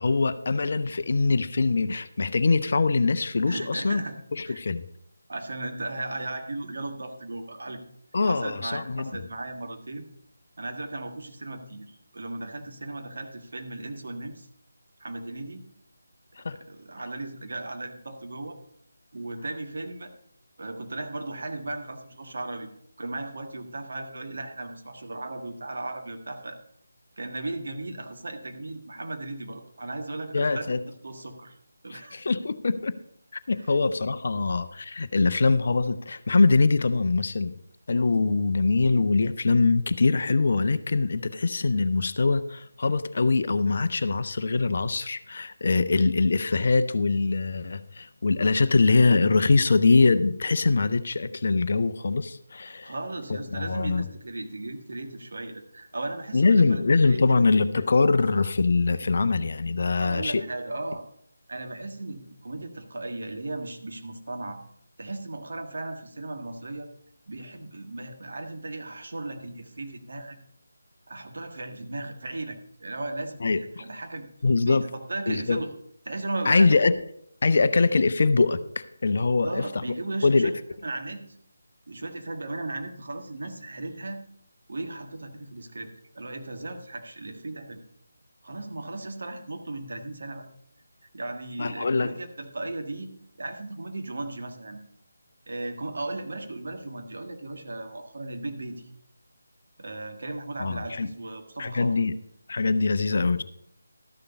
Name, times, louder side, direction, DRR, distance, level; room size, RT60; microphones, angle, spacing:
voice 1, 0.0-4.0 4.3-4.8 8.1-9.1 16.4-16.6 30.3-30.8 31.9-33.0 33.5-37.5 37.9-52.9 53.3-54.1 56.3-60.4 73.4-73.8 74.4-74.8 75.3-75.6 76.5-76.9 77.4-79.9 80.2-80.5 91.6-92.2 100.6-101.1 101.6-102.2 102.5-103.4, left 3 dB, 50° left, 13 dB, 0.6 m, -23 dB
voice 2, 3.5-4.2 4.5-4.6 5.3-7.8 8.2-10.0 10.6-14.5 15.0-15.6 16.5-18.6 19.1-20.1 20.6-22.7 23.0-26.6 27.2-31.5 31.8-32.2 52.8-56.8 57.1-57.4 60.0-61.0 61.5-64.6 65.0-66.9 67.3-70.4 71.1-74.3 74.6-75.7 76.0-76.8 79.4-80.5 80.8-81.2 81.9-84.2 84.7-87.8 88.4-90.4 91.1-93.1 93.4-94.8 95.5-98.9 99.8-101.9, right 2 dB, 55° right, 5 dB, 1.5 m, -36 dB
12.5 x 6.7 x 5.2 m, 0.70 s
figure-of-eight pair, 155°, 0 cm